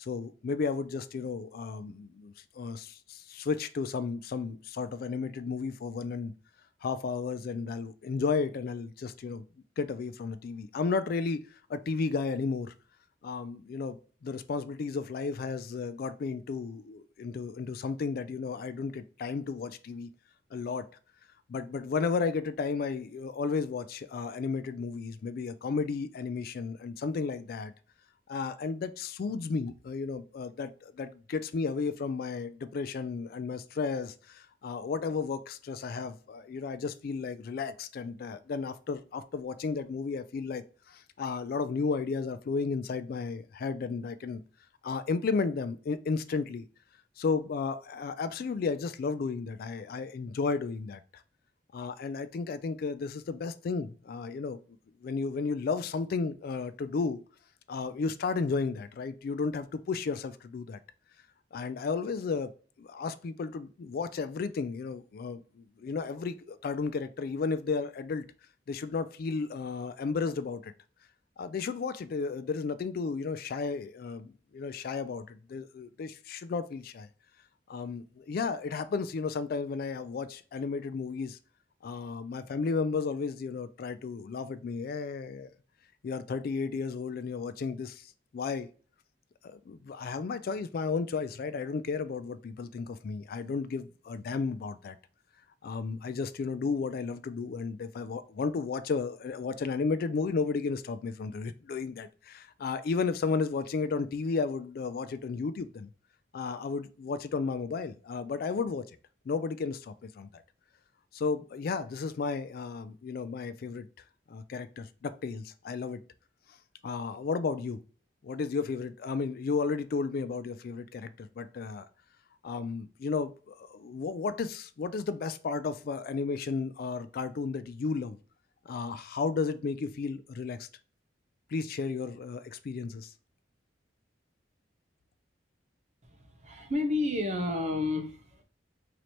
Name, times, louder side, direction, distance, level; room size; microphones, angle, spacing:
voice 1, 0.0-6.3 6.8-9.5 9.8-11.4 11.7-12.7 13.2-20.1 20.5-20.9 21.5-27.7 28.3-44.4 44.8-46.6 47.2-51.0 51.7-54.6 55.0-57.2 57.7-60.8 61.5-62.5 62.8-68.2 68.7-70.7 71.4-77.1 77.7-81.4 81.8-85.5 86.0-88.1 88.3-88.7 89.4-95.0 95.6-105.9 106.3-108.8 109.3-110.4 111.1-113.9 114.3-116.0 116.8-117.8 118.2-121.9 122.4-128.2 128.7-130.7 131.5-133.1, left 4 dB, 55° left, 0.3 m, -33 dB
voice 2, 136.0-138.4, left 2 dB, 40° right, 0.8 m, -31 dB
3.1 x 2.8 x 4.2 m
head